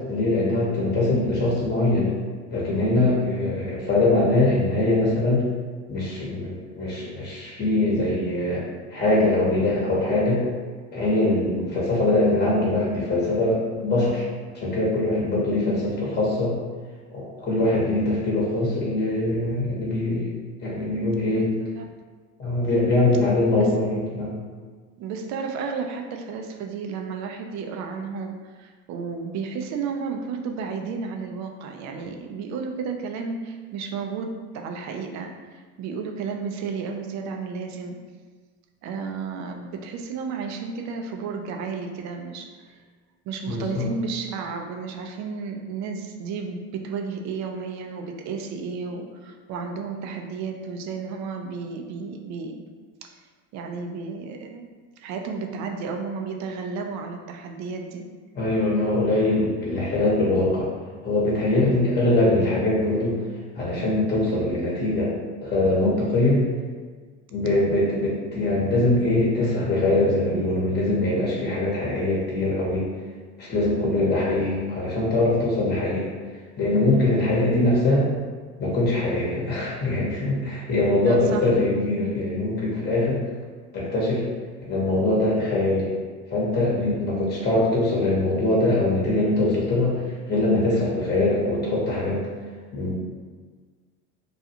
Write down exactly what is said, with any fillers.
ليه؟ لأنها بتنتسب لشخص معين. لكن هنا آه، فده معناه إن هي مثلا مش مش مش في زي حاجة أو إله أو حاجة هي الفلسفة بدأت من عنده. لا، دي فلسفة بشر. عشان كده كل واحد برضه ليه فلسفته الخاصة، كل واحد ليه تفكيره الخاص اللي اللي بي يعني بيقول إيه، آه، بي- بيعمل اللي عليه بس الموضوع يعني. آه. بس تعرف أغلب حتى الفلاسفة دي لما الواحد يقرأ عنهم وبيحس إن هم برضه بعيدين عن الواقع، يعني بيقولوا كده كلام مش موجود على الحقيقة، بيقولوا كلام مثالي أوي زيادة عن اللازم. آه بتحس إن هم عايشين كده في برج عالي كده، مش مش مختلطين بالظبط. بالشعب، مش عارفين الناس دي بتواجه ايه يوميا وبتقاسي ايه و... وعندهم تحديات، وازاي ان هما بي... بي... بي... يعني بي... حياتهم بتعدي او هما بيتغلبوا على التحديات دي. ايوه، اللي هو قليل الاحتكاك بالواقع. هو بيتهيألي اغلب الحاجات برضو علشان توصل لنتيجة آه، منطقية، ب- بت بت يعني لازم ايه تسرح بخيالك زي ما بيقولوا. لازم ما يبقاش في حاجات حقيقية كتير قوي، مش لازم كله يبقى حقيقي علشان تعرف توصل لحقيقة. لان ممكن الحقيقة دي نفسها ما تكونش حقيقية. يعني هي موضوع اه صح. فلسفي كبير، يعني ممكن في الاخر تكتشف ان الموضوع ده خيالي. فانت م- ما كنتش تعرف توصل للموضوع ده او النتيجة اللي انت وصلت لها غير لما تسرح بخيالك وتحط حاجات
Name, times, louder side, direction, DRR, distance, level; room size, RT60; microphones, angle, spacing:
voice 1, 0.0-2.1 2.5-5.4 5.9-8.6 8.9-10.4 10.9-14.2 14.5-16.5 17.1-20.3 20.6-21.5 22.4-24.3 43.5-43.9 58.3-60.7 61.0-63.2 63.5-65.1 65.4-66.4 67.3-72.8 73.4-76.1 76.6-78.1 78.6-83.2 83.7-84.2 84.7-85.9 86.3-90.0 90.3-92.2 92.7-93.0, left 2 dB, 25° left, -5 dB, 1.0 m, -22 dB
voice 2, 3.0-3.3 21.2-21.9 23.6-23.7 25.0-38.0 38.8-42.8 43.3-52.6 53.0-53.1 53.5-54.7 55.0-58.1 61.6-61.9 81.0-81.4, right 5 dB, 50° right, 3 dB, 0.5 m, -32 dB
2.4 x 2.3 x 2.7 m, 1.5 s
hypercardioid pair, 85°, 37 cm